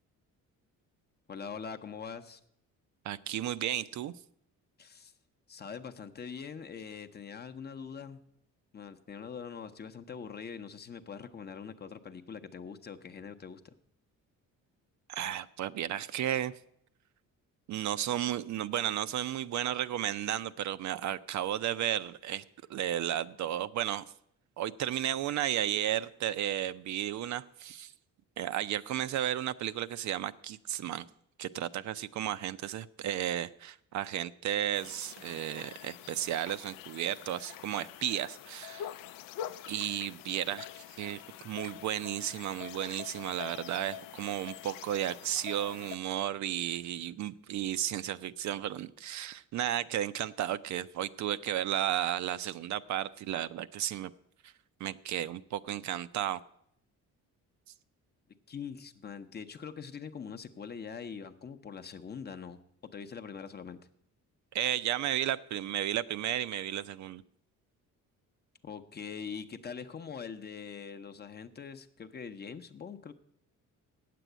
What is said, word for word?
Hola, hola, ¿cómo vas? Aquí muy bien, ¿y tú? Sabes bastante bien. Eh, tenía alguna duda. Bueno, tenía una duda, no, estoy bastante aburrido y no sé si me puedes recomendar una que otra película que te guste o qué género te gusta. Ah, pues vieras que no son muy, no- bueno, no soy muy bueno recomendando, pero me acabo de ver eh, de las dos. Bueno, hoy terminé una y ayer te- eh, vi una. Eh, ayer comencé a ver una película que se llama Kingsman, que trata casi como agentes, es- eh, agentes eh, especiales o encubiertos, así como espías. Y vieras que muy buenísima, muy buenísima, la verdad es como un poco de acción, humor y, y, y ciencia ficción, pero nada, quedé encantado que hoy tuve que ver la, la segunda parte y la verdad que sí me, me quedé un poco encantado. The Kingsman, de hecho creo que eso tiene como una secuela ya y van como por la segunda, ¿no? ¿O te viste la primera solamente? Eh, ya me vi la, prim- me vi la primera y me vi la segunda. Ok, ¿y qué tal es como el de los agentes, creo que James Bond, creo?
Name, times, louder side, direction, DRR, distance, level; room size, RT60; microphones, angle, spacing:
voice 1, 1.3-2.4 4.8-5.1 5.5-8.2 8.7-13.7 58.5-62.6 62.9-63.8 68.6-73.1, left 6 dB, 30° left, 9 dB, 0.7 m, -43 dB
voice 2, 3.0-4.1 15.1-16.5 17.7-22.4 22.7-24.0 24.6-27.9 28.4-31.0 31.4-38.9 39.7-54.1 54.8-56.4 64.5-67.2, right 11 dB, 60° right, 14 dB, 0.5 m, -33 dB
sound 1, 34.7-46.0, left 11 dB, 90° left, 0.5 m, -46 dB
9.0 x 7.7 x 8.0 m, 0.72 s
cardioid pair, 115°, 32 cm